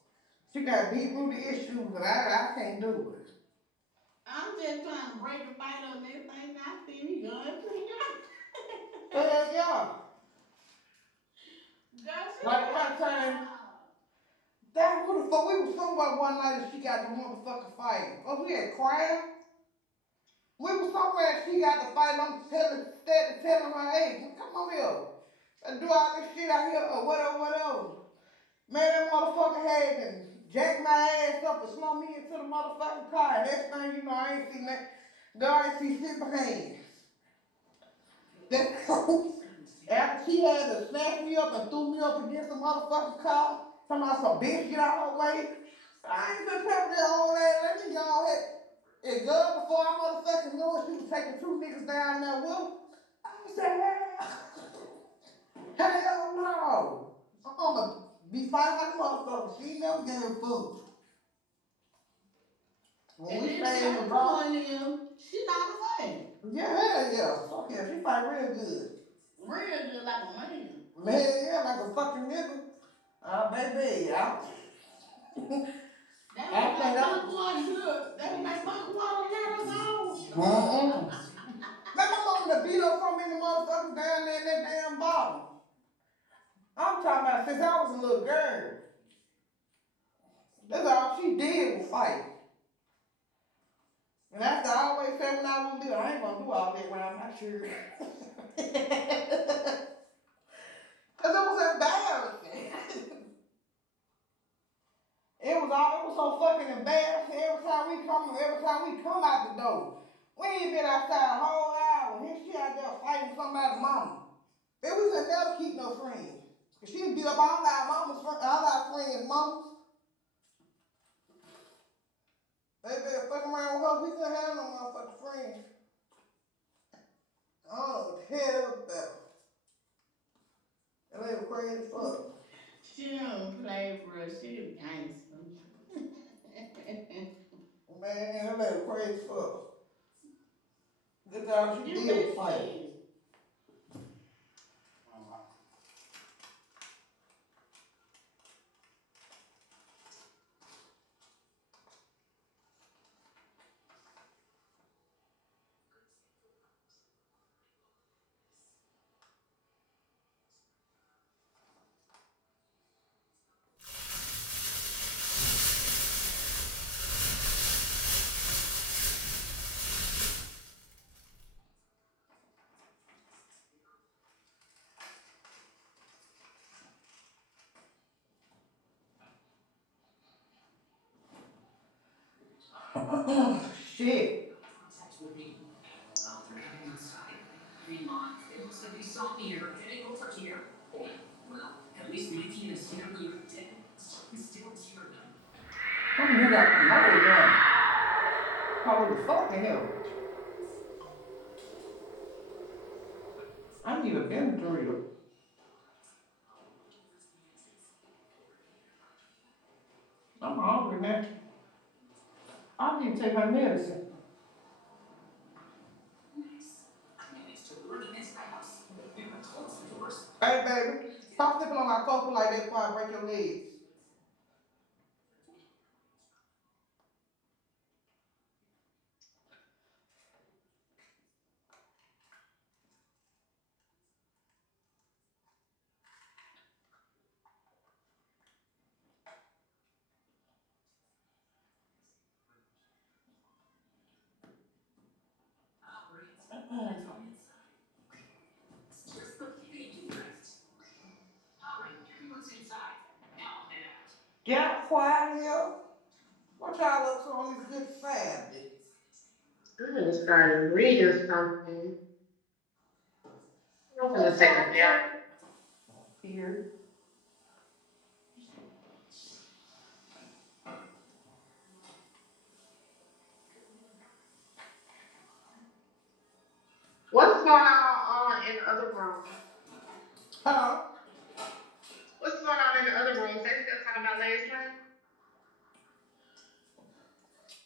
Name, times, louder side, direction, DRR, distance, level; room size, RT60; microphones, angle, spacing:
voice 1, 0.5-3.2 9.1-9.9 12.4-13.4 14.7-19.3 20.6-22.8 23.1-25.0 25.6-27.9 28.7-34.8 35.3-36.9 38.3-43.6 43.9-48.5 49.0-52.7 53.2-55.0 55.5-57.0 57.6-57.9 58.2-60.7 63.2-64.4 66.4-68.9 71.0-72.6 73.2-74.9 75.2-75.8 76.5-77.3 78.3-78.5 79.6-79.7 80.3-81.1 81.5-81.6 81.9-85.4 86.8-88.7 90.6-92.2 94.3-98.1 98.6-99.8 100.5-100.8 101.2-103.0 105.4-109.9 110.4-114.1 114.8-116.3 116.8-119.6 122.8-125.6 127.7-129.2 131.1-132.2 137.9-139.5 141.3-142.6 143.9-144.0 145.3-145.4 150.7-150.8 175.0-175.1 181.3-181.4 182.7-184.3 184.6-185.5 185.8-195.6 196.2-197.6 198.8-199.9 201.0-201.1 201.6-201.7 203.8-205.0 210.4-211.3 212.4-214.0 216.3-216.4 217.2-223.6 245.8-246.2 246.5-247.3 248.1-248.2 249.1-250.5 250.8-250.9 251.6-252.9 253.3-254.0 254.4-255.7 256.6-258.6 260.2-260.3 263.2-263.3 264.1-265.0 265.4-265.5 266.2-266.6 269.1-269.4 269.7-269.9 270.1-270.3 270.6-270.8 271.8-271.9 274.9-275.0 278.9-279.4 279.7-280.8 281.1-282.0, equal, 30° left, -5 dB, 1.0 m, -31 dB
voice 2, 4.3-9.2 10.6-10.7 11.4-11.7 11.9-12.8 13.1-13.7 63.3-66.2 69.4-70.8 76.3-80.4 80.9-81.2 81.6-81.9 132.0-132.1 132.5-135.5 135.9-137.2 141.8-142.9 145.1-145.3, right 3 dB, 80° right, -2 dB, 1.0 m, -37 dB
sound 1, 163.8-170.7, equal, 10° left, 1.1 m, -32 dB
sound 2, 195.7-200.9 201.3-201.4 201.7-203.4, right 2 dB, 15° right, 0.5 m, -26 dB
voice 3, 259.8-261.9 264.0-265.0 277.1-279.2 282.2-284.7, left 4 dB, 65° left, 0 dB, 0.6 m, -25 dB
3.1 x 2.3 x 3.0 m, 0.67 s
supercardioid pair, 75°, 15 cm